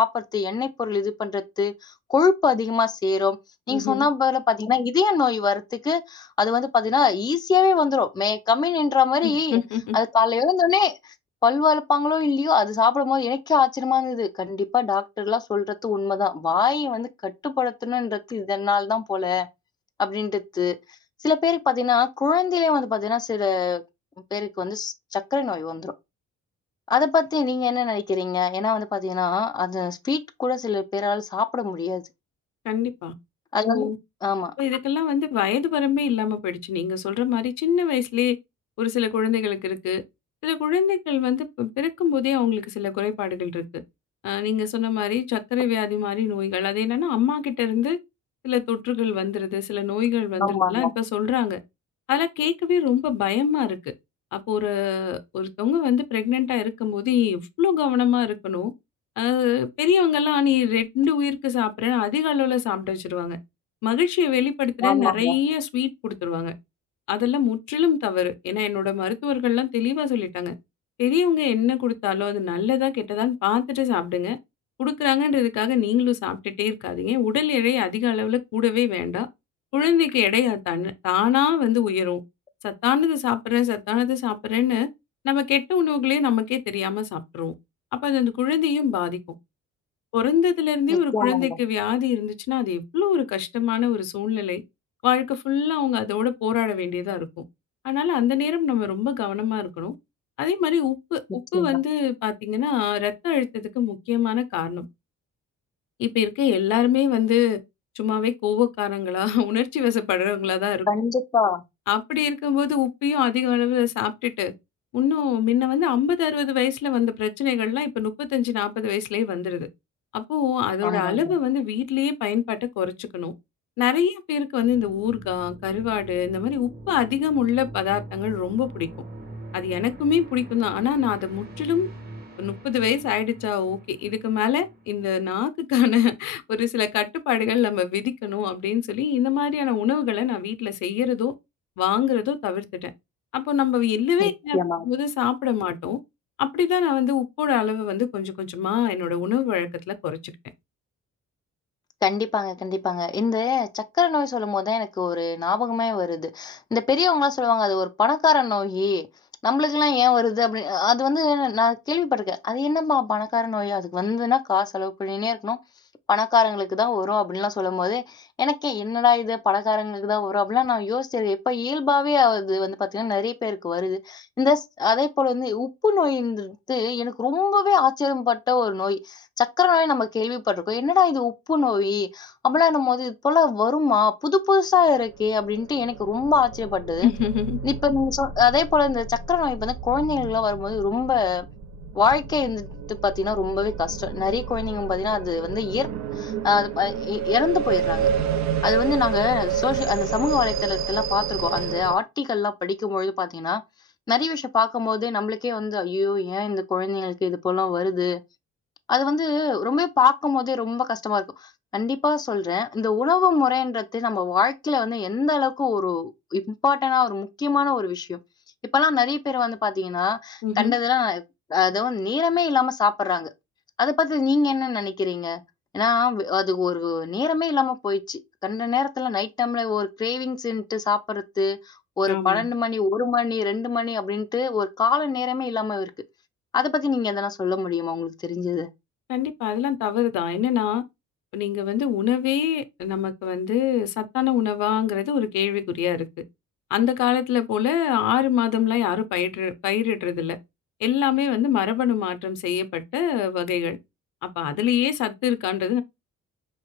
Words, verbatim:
சாப்பிடுறது, எண்ணெய் பொருள் இது பண்றது, கொழுப்பு அதிகமா சேரும். நீங்க சொன்ன ம்ஹ்ம். போல பார்த்தீங்கன்னா, இதய நோய் வரத்துக்கு அது வந்து பார்த்தீங்கன்னா, ஈஸியாவே வந்துரும். மே கம் இன்ன்ற மாரி அது காலைல எழுந்தோனே பல் வெளப்பாங்களோ இல்லையோ, அது சாப்பிடும்போது எனக்கே ஆச்சரியமா இருந்தது. கண்டிப்பா டாக்டர்லாம் சொல்றது உண்மதான். வாய வந்து கட்டுப்படுத்தணுன்றது இதனால தான் போல அப்படின்றது. சில பேருக்கு பார்த்தீங்கன்னா, குழந்தையிலே வந்து பார்த்தீங்கன்னா, சில பேருக்கு வந்து ஸ் சர்க்கரை நோய் வந்துரும். அத பத்தி நீங்க என்ன நினைக்கிறீங்க? ஏன்னா வந்து பார்த்தீங்கன்னா, அந்த ஸ்வீட் கூட சில பேரால சாப்பிட முடியாது. கண்டிப்பா. அது வந்து ஓ! ஆமா. இப்ப இதுக்கெல்லாம் வந்து வயது வரம்பே இல்லாம போயிடுச்சு. நீங்க சொல்ற மாரி சின்ன வயசுலயே ஒரு சில குழந்தைகளுக்கு இருக்கு. சில குழந்தைகள் வந்து பி பிறக்கும்போதே அவங்களுக்கு சில குறைபாடுகள் இருக்கு. அ நீங்க சொன்ன மாரி சர்க்கரை வியாதி மாரி நோய்கள். அது என்னன்னா அம்மா கிட்ட இருந்து சில தொற்றுகள் வந்துருது, சில நோய்கள் வந்துருதுலாம் ஆமாங்க. இப்ப சொல்றாங்க. அதெல்லாம் கேட்கவே ரொம்ப பயமா இருக்கு. அப்போ ஒரு ஒருத்தவங்க வந்து பிரெக்னன்ட்டா இருக்கும்போது எவ்ளோ கவனமா இருக்கணும். அ பெரியவங்கலாம் நீ ரெண்டு உயிருக்கு சாப்பிடுறேன்னு அதிக அளவுல சாப்பிட வச்சுருவாங்க. மகிழ்ச்சிய வெளிப்படுத்துற ஆமாங்க. நெறைய ஸ்வீட் குடுத்துருவாங்க. அதெல்லாம் முற்றிலும் தவறு. ஏன்னா என்னோட மருத்துவர்கள்லாம் தெளிவா சொல்லிட்டாங்க. பெரியவங்க என்ன குடுத்தாலும் அது நல்லதா, கெட்டதான்னு பார்த்துட்டு சாப்பிடுங்க. குடுக்குறாங்கன்றதுக்காக நீங்களும் சாப்பிட்டுட்டே இருக்காதீங்க. உடல் எடை அதிக அளவுல கூடவே வேண்டாம். குழந்தைக்கு எடை அது தன் தானா வந்து உயரும். சத்தானது சாப்பிடுறேன், சத்தானது சாப்பிடுறேன்னு நம்ம கெட்ட உணவுகளே நமக்கே தெரியாம சாப்பிட்டுருவோம். அப்ப அது அந்த குழந்தையும் பாதிக்கும். பொறந்ததுலேருந்தே ஒரு நிச்சயமாங்க. குழந்தைக்கு வியாதி இருந்துச்சுன்னா, அது எவ்ளோ ஒரு கஷ்டமான ஒரு சூழ்நிலை. வாழ்க்கை ஃபுல்லா அவங்க அதோட போராட வேண்டியதா இருக்கும். அதனால அந்த நேரம் நம்ம ரொம்ப கவனமா இருக்கணும். அதே மாரி உப்பு உப்பு நிச்சயமா. வந்து பார்த்தீங்கன்னா, ரத்த அழுத்தத்துக்கு முக்கியமான காரணம். இப்ப இருக்க எல்லாருமே வந்து சும்மாவே கோவக்காரங்களா, உணர்ச்சி வசப்படுறவங்களா தான் இருக்கும். கண்டிப்பா. அப்படி இருக்கும்போது உப்பையும் அதிக அளவுல சாப்பிட்டுட்டு, இன்னும் முன்ன வந்து ஐம்பது, அறுபது வயசுல வந்த பிரச்சனைகள்லாம் இப்ப முப்பத்தி ஐந்து, நாற்பது வயசுலயே வந்துருது. அப்போ அதோட ஆமாங்க. அளவு வந்து வீட்லயே பயன்பாட்ட குறைச்சுக்கணும். நெறைய பேருக்கு வந்து இந்த ஊறுகாய், கருவாடு இந்த மாரி உப்பு அதிகம் உள்ள பதார்த்தங்கள் ரொம்ப பிடிக்கும். அது எனக்குமே பிடிக்கும் தான். ஆனா நான் அத முற்றிலும் முப்பது வயசு ஆயிடுச்சா ஓகே. இதுக்கு மேல இந்த நாக்குக்கான ஒரு சில கட்டுப்பாடுகள் நம்ம விதிக்கணும் அப்படின்னு சொல்லி, இந்த மாதிரியான உணவுகள நான் வீட்ல செய்யறதோ, வாங்குறதோ தவிர்த்துட்டேன். அப்போ நம்ம இல்லவே இல்ல நிச்சயமா. அப்படிங்கும்போது சாப்பிட மாட்டோம். அப்படிதான் நான் வந்து உப்போட அளவு வந்து கொஞ்சம் கொஞ்சமா என்னோட உணவு வழக்கத்துல குறைச்சுக்கிட்டேன். கண்டிப்பாங்க, கண்டிப்பாங்க. இந்த சர்க்கரை நோய் சொல்லும்போது தான் எனக்கு ஒரு ஞாபகமே வருது. இந்த பெரியவங்கலாம் சொல்லுவாங்க, "அது ஒரு பணக்கார நோயி. நம்மளுக்கெல்லாம் ஏன் வருது?" அப்படி அது வந்து நான் கேள்விப்பட்டுருக்கேன். "அது என்னம்மா பணக்கார நோய்? அதுக்கு வந்ததுன்னா காசு செலவு பண்ணினே இருக்கணும். பணக்காரங்களுக்கு தான் வரும்." அப்படின்லாம் சொல்லும்போது, எனக்கே என்னடா இது பணக்காரங்களுக்கு தான் வரும் அப்படிலாம் நான் யோசிச்சது. இப்ப இயல்பாவே அது வந்து பார்த்தீங்கன்னா, நெறைய பேருக்கு வருது. இந்த ஸ் அதேபோல வந்து உப்பு நோய்ன்றது எனக்கு ரொம்பவே ஆச்சரியப்பட்ட ஒரு நோய். சர்க்கரை நோய் நம்ம கேள்விப்பட்டுருக்கோம். என்னடா இது உப்பு நோய்? அப்படின்னும்போது, இது போல வருமா? புது புதுசா இருக்கே! அப்படின்ட்டு எனக்கு ரொம்ப ஆச்சரியப்பட்டது. இப்ப நீங்க சொ அதேபோல இந்த சர்க்கரை நோய் வந்து குழந்தைகளுக்குலாம் வரும்போது ரொம்ப வாழ்க்கை வந்துட்டு பார்த்தீங்கன்னா, ரொம்பவே கஷ்டம். நெறைய குழந்தைங்க பார்த்தீங்கன்னா, அது வந்து இயற் அ ப இ இறந்து போயிடுறாங்க. அது வந்து நாங்க சோஷி அந்த சமூக வலைத்தளத்துல பார்த்துருக்கோம். அந்த ஆர்டிக்கள்லாம் படிக்கும்பொழுது பார்த்தீங்கன்னா, நெறைய விஷயம் பார்க்கும்போது நம்மளுக்கே வந்து, ஐயோ! ஏன் இந்த குழந்தைங்களுக்கு இது போலாம் வருது? அது வந்து ரொம்பவே பார்க்கும்போதே ரொம்ப கஷ்டமா இருக்கும். கண்டிப்பா சொல்றேன். இந்த உணவு முறைன்றது நம்ம வாழ்க்கையில வந்து எந்த அளவுக்கு ஒரு இம்பார்ட்டன்டா ஒரு முக்கியமான ஒரு விஷயம். இப்பலாம் நெறைய பேர் வந்து பார்த்தீங்கன்னா, ம்ஹ்ம். கண்டதெல்லாம் அதுவும் நேரமே இல்லாம சாப்பிடுறாங்க. அத பத்தி நீங்க என்ன நெனைக்கிறீங்க? ஏன்னா, வ் அது ஒரு நேரமே இல்லாம போயிடுச்சு. கண்ட நேரத்துல நைட் டைம்ல ஒரு கிரேவிங்ஸ்ன்ட்டு சாப்பிடுறது, ஒரு ஆமா. பன்னிரண்டு மணி, ஒரு மணி, ரெண்டு மணி அப்டின்ட்டு ஒரு கால நேரமே இல்லாம இருக்கு. அத பத்தி நீங்க எதனா சொல்ல முடியுமா உங்களுக்கு தெரிஞ்சது? கண்டிப்பா. அதெல்லாம் தவறு தான். என்னன்னா, இப்ப நீங்க வந்து உணவே நமக்கு வந்து சத்தான உணவாங்கிறது ஒரு கேள்விக்குறியா இருக்கு. அந்த காலத்துல போல ஆறு மாதம்லாம் யாரும் பயிற்று பயிரிடுறதில்ல. எல்லாமே வந்து மரபணு மாற்றம் செய்யப்பட்ட வகைகள். அப்ப அதிலேயே சத்து இருக்கான்றது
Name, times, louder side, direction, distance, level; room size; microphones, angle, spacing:
voice 1, 0.0-3.4 3.7-9.6 9.9-10.9 11.4-19.5 20.0-20.8 21.2-23.8 24.3-25.9 26.9-32.0 33.5-33.9 34.2-34.5 50.4-50.9 64.8-65.4 90.9-91.6 101.5-101.8 110.9-111.6 120.8-121.3 144.2-144.9 152.0-159.1 159.4-165.6 166.1-187.1 187.6-191.5 191.9-195.9 196.2-198.1 198.6-203.6 204.1-208.2 208.9-218.2 218.7-221.2 221.5-223.3 223.8-225.4 225.7-235.9 236.5-238.7, left 6 dB, 15° left, 0.3 m, -23 dB
voice 2, 3.7-4.1 9.2-10.0 32.6-33.1 33.6-34.0 34.6-38.4 38.8-40.0 40.4-43.8 44.2-48.0 48.4-51.6 52.1-53.8 54.3-58.7 59.2-63.4 63.8-66.5 67.1-70.5 71.0-74.4 74.8-79.3 79.7-82.2 82.6-84.9 85.2-87.5 88.0-89.2 90.1-94.6 95.0-97.3 97.8-99.9 100.4-104.9 106.0-107.6 108.0-110.9 111.9-114.5 114.9-119.7 120.1-123.3 123.8-128.9 129.5-131.9 132.4-141.3 141.8-142.9 143.3-144.6 144.8-146.0 146.4-150.3 187.0-187.6 220.4-220.7 232.1-232.4 239.1-240.8 241.3-246.1 246.7-250.4 250.8-253.8 254.2-255.8, left 9 dB, 85° left, 0.6 m, -24 dB
sound 1, 124.6-135.3, right 1 dB, 30° right, 1.1 m, -42 dB
sound 2, 185.1-201.9, right 7 dB, 65° right, 0.6 m, -29 dB
4.2 x 2.9 x 3.0 m
cardioid pair, 90°, 30 cm